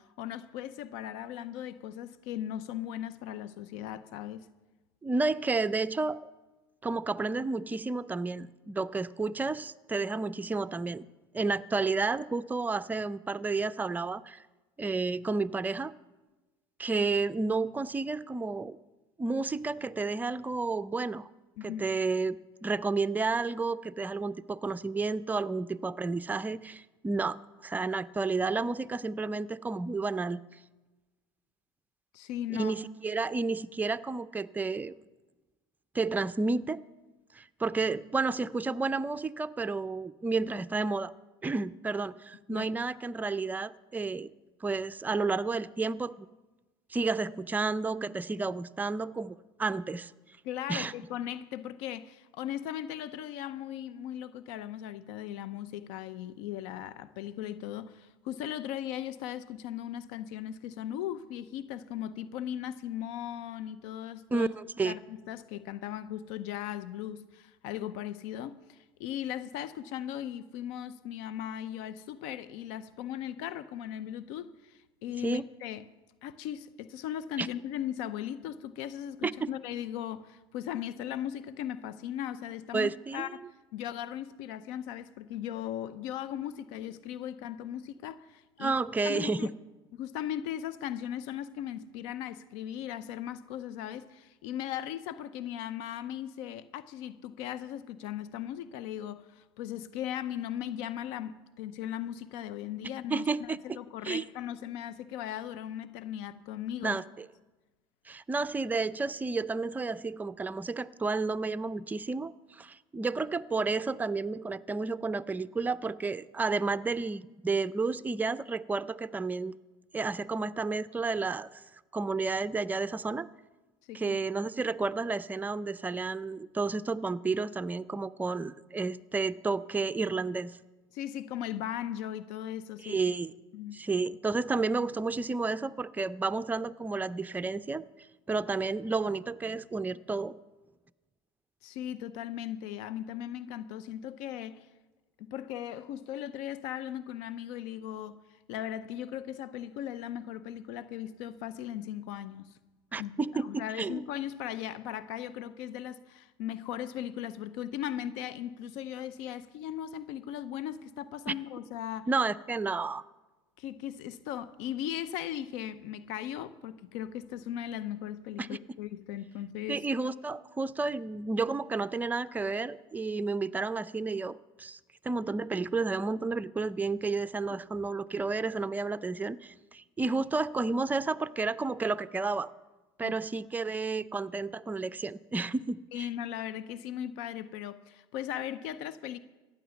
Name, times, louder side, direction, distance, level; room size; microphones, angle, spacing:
voice 1, 0.2-4.5 21.6-21.8 32.1-32.8 42.5-42.7 50.4-64.5 64.8-75.8 76.2-88.7 89.0-89.5 89.9-107.0 123.9-124.2 130.9-133.0 133.5-133.8 141.6-144.7 145.2-148.2 148.5-152.6 153.0-162.1 163.6-169.9 183.0-183.2 185.9-189.2, left 11 dB, 70° left, 0.6 m, -38 dB
voice 2, 5.0-6.2 6.8-11.1 11.3-14.4 14.8-15.9 16.8-18.8 19.2-21.3 21.6-30.4 32.5-34.9 35.9-36.8 37.3-41.1 41.4-44.3 44.6-46.1 46.9-50.1 50.7-50.9 64.3-65.0 75.2-75.4 77.4-77.5 79.2-79.5 82.7-83.4 88.6-89.5 103.1-103.8 104.0-104.2 106.8-107.0 108.1-119.5 119.9-121.6 121.9-123.3 123.9-130.6 132.8-133.3 133.7-137.8 138.3-140.3 152.9-154.0 161.3-161.4 162.1-163.0 168.4-168.5 169.7-174.8 175.0-182.5 183.0-186.1, right 3 dB, 15° right, 0.5 m, -31 dB
15.0 x 9.2 x 7.0 m
hypercardioid pair, 85°, 13 cm